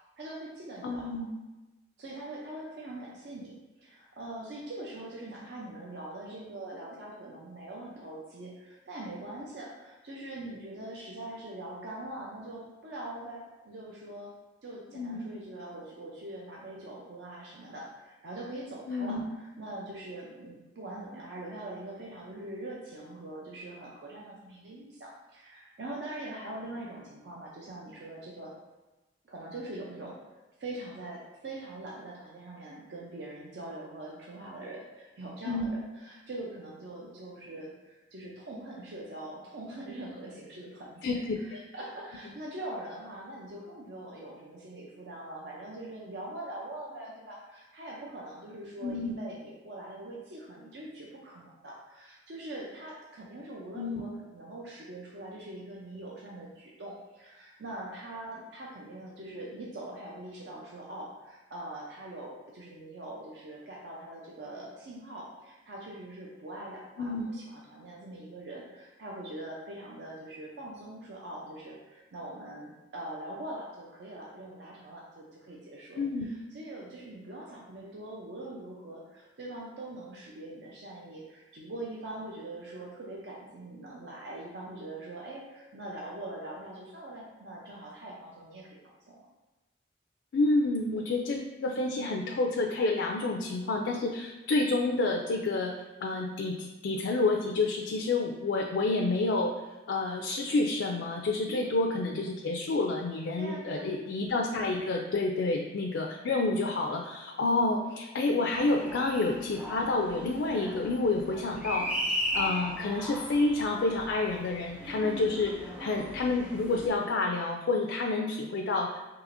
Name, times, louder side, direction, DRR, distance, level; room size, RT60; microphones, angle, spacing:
voice 1, 0.2-1.1 2.0-14.3 14.6-19.2 19.6-28.5 29.2-30.1 30.6-88.8 89.1-89.2 101.5-101.7 103.4-103.9, right 1 dB, 65° right, -4 dB, 0.5 m, -43 dB
voice 2, 0.8-1.3 14.9-15.2 18.9-19.2 35.5-35.7 41.0-41.4 48.8-49.2 53.7-54.0 67.0-67.3 76.0-76.3 90.3-95.7 96.0-99.5 99.9-118.9, left 3 dB, 70° left, 1 dB, 0.3 m, -29 dB
sound 1, 108.5-116.9, equal, 5° right, 0.4 m, -37 dB
4.8 x 2.8 x 2.5 m, 1.1 s
head